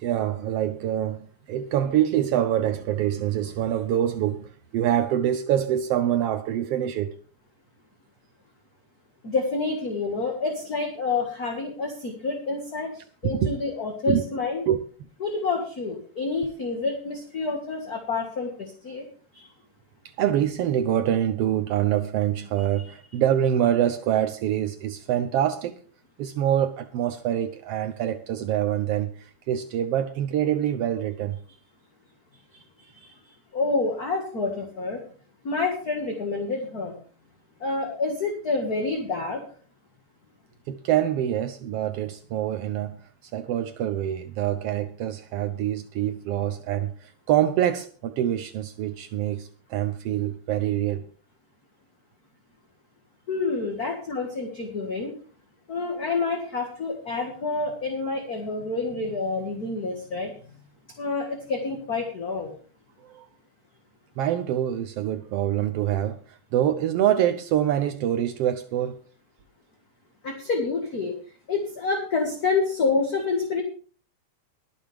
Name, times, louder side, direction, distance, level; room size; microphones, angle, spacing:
voice 1, 0.0-7.2 13.2-13.5 14.1-14.2 14.7-14.8 20.2-25.8 26.2-31.4 40.7-43.0 43.2-51.0 63.0-63.3 64.2-69.0, right 11 dB, 85° right, 1.3 m, -25 dB
voice 2, 9.2-14.6 15.2-19.1 19.3-19.5 32.5-33.2 33.5-35.0 35.4-37.0 37.6-39.4 53.3-55.1 55.7-60.3 61.0-62.5 70.2-71.1 71.5-73.6, left 3 dB, 35° left, 1.8 m, -28 dB
22.5 x 7.6 x 3.4 m
omnidirectional pair, 3.7 m